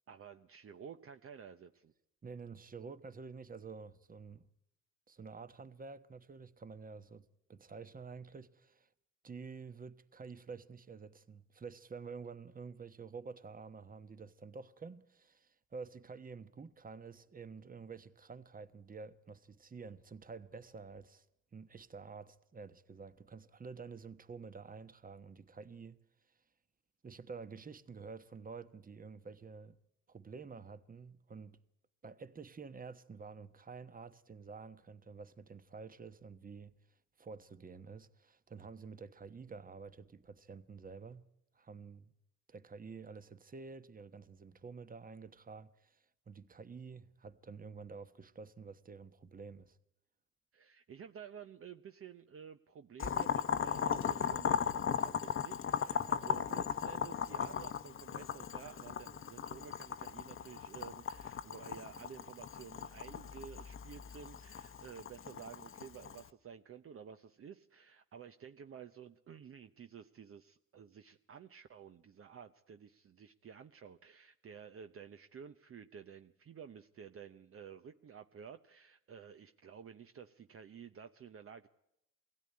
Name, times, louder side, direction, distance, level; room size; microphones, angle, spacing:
voice 1, 0.1-1.9 50.5-81.7, right 7 dB, 45° right, 0.8 m, -52 dB
voice 2, 2.2-4.5 5.1-8.9 9.2-21.2 21.5-26.0 27.0-29.8 30.1-31.6 32.0-36.8 37.2-41.2 41.5-42.1 42.5-49.8 56.0-56.1, right 5 dB, 30° right, 1.1 m, -49 dB
Boiling, 53.0-66.3, left 8 dB, 45° left, 0.8 m, -37 dB
22.5 x 16.5 x 9.6 m
cardioid pair, 90°, 30 cm